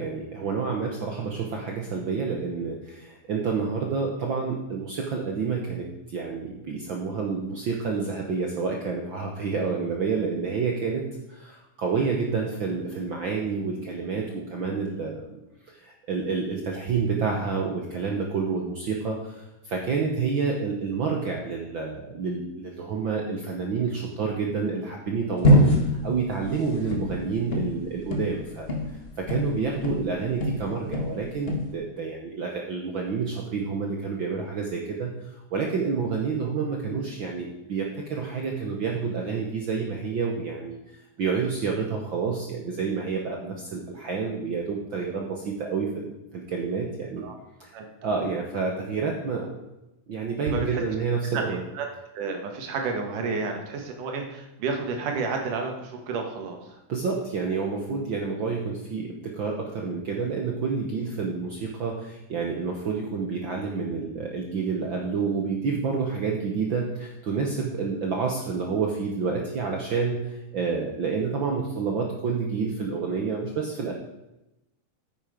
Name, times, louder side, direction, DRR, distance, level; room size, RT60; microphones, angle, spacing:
voice 1, 0.0-15.4 15.6-47.2 47.6-47.7 48.0-49.5 50.1-51.6 56.7-73.9, right 5 dB, 65° right, 1 dB, 1.2 m, -29 dB
sound 1, 25.4-30.1 30.4-31.7, equal, 50° left, 0.7 m, -23 dB
voice 2, 50.5-50.8 51.3-51.9 52.1-56.6, right 4 dB, 85° right, 3 dB, 3.2 m, -31 dB
9.1 x 8.9 x 5.1 m, 0.92 s
omnidirectional pair, 3.6 m